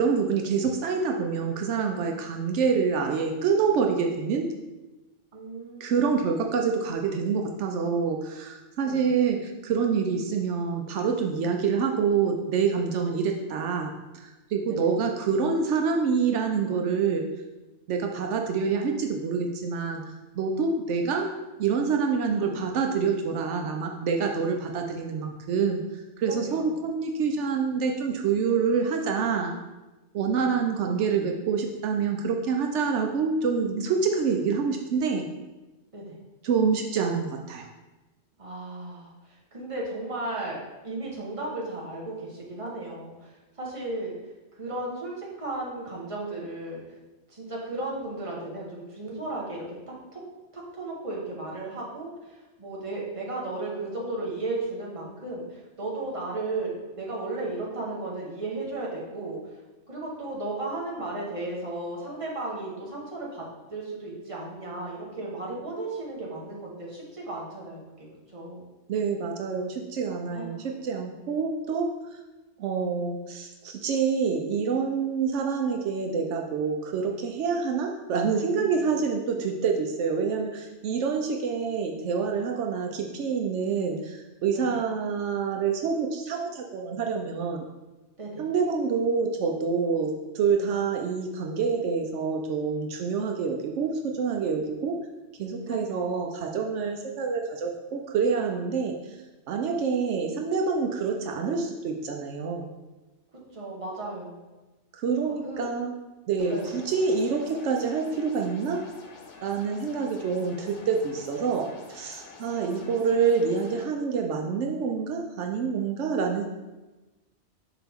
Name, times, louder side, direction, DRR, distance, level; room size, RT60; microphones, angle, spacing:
voice 1, 0.0-4.5 5.8-17.3 17.9-21.3 21.6-29.5 30.1-35.3 36.4-37.7 68.9-72.2 72.6-87.6 88.4-95.0 95.4-98.9 99.5-102.7 104.9-106.0 106.3-108.8 109.4-116.5, right 5 dB, 80° right, 2 dB, 0.9 m, -27 dB
voice 2, 5.3-6.1 8.8-9.1 14.7-14.8 26.3-26.7 30.3-30.5 35.9-36.1 38.4-44.1 44.5-46.8 47.3-49.6 50.1-50.2 50.5-52.3 52.6-59.4 59.9-63.4 63.7-68.1 68.3-68.6 70.3-70.7 78.6-78.9 84.5-84.8 88.2-88.4 95.7-96.2 103.5-104.4 105.4-105.6 106.5-106.7 110.2-111.0, right 2 dB, 30° right, -4 dB, 1.3 m, -35 dB
sound 1, 106.4-113.8, left 3 dB, 80° left, 1.1 m, -48 dB
5.9 x 4.5 x 3.5 m, 1.1 s
omnidirectional pair, 1.2 m